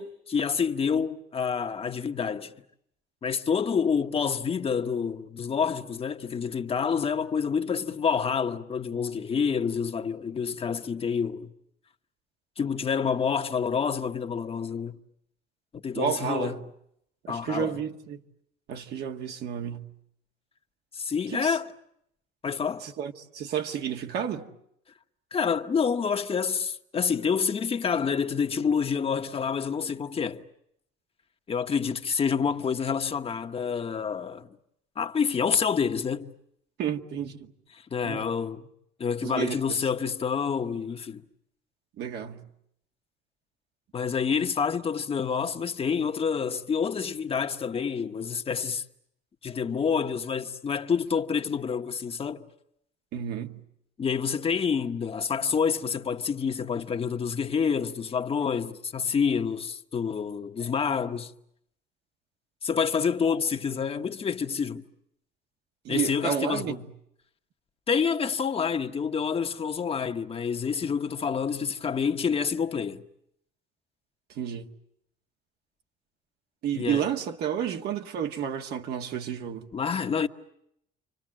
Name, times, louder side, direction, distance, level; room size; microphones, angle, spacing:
voice 1, 0.0-2.5 3.2-11.5 12.6-15.0 15.7-16.6 17.3-17.8 20.9-21.7 22.4-22.9 25.3-30.4 31.5-34.5 35.0-36.3 37.7-38.7 39.0-41.2 43.9-48.8 49.4-52.5 54.0-61.3 62.6-64.8 65.9-66.8 67.9-73.0 76.7-77.1 79.7-80.3, left 6 dB, 35° left, 1.2 m, -28 dB
voice 2, 15.9-16.6 17.2-18.2 18.7-19.9 21.3-21.6 22.8-24.5 36.8-37.5 38.0-38.3 39.2-39.8 42.0-42.5 53.1-53.6 65.8-66.8 74.4-74.7 76.6-79.7, right 8 dB, 75° right, 2.0 m, -31 dB
30.0 x 25.0 x 7.6 m
cardioid pair, 110°, 17 cm